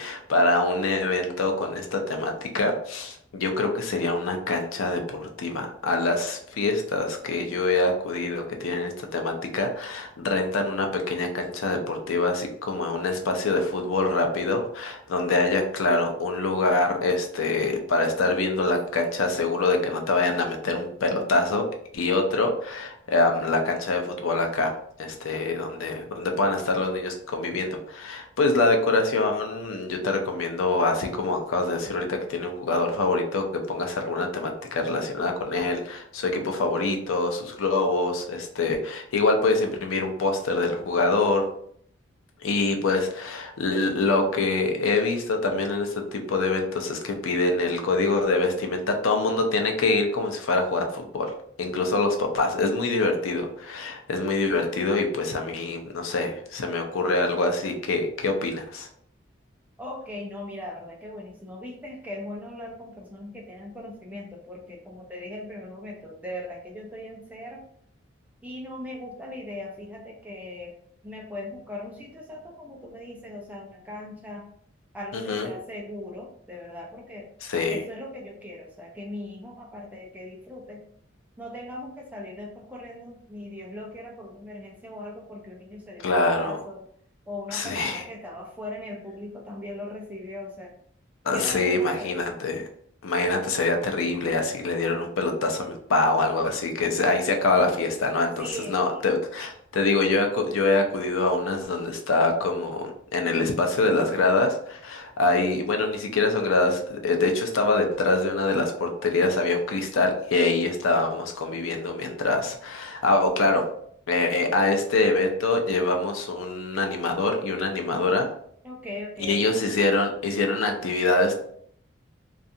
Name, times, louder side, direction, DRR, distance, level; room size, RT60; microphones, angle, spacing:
voice 1, 0.0-21.6 21.9-24.7 25.0-41.5 42.4-51.3 51.6-58.9 75.1-75.5 77.4-77.8 86.0-86.6 87.5-88.0 91.2-92.7 93.0-113.6 114.1-118.3 119.2-121.4, left 3 dB, 85° left, 4 dB, 0.5 m, -25 dB
voice 2, 59.8-67.6 68.4-70.8 71.0-74.5 74.9-77.3 77.7-80.8 81.4-86.8 87.3-90.7 91.3-92.1 98.4-99.0 118.6-119.5, left 1 dB, 10° right, -1 dB, 0.4 m, -39 dB
2.4 x 2.4 x 2.6 m, 0.65 s
head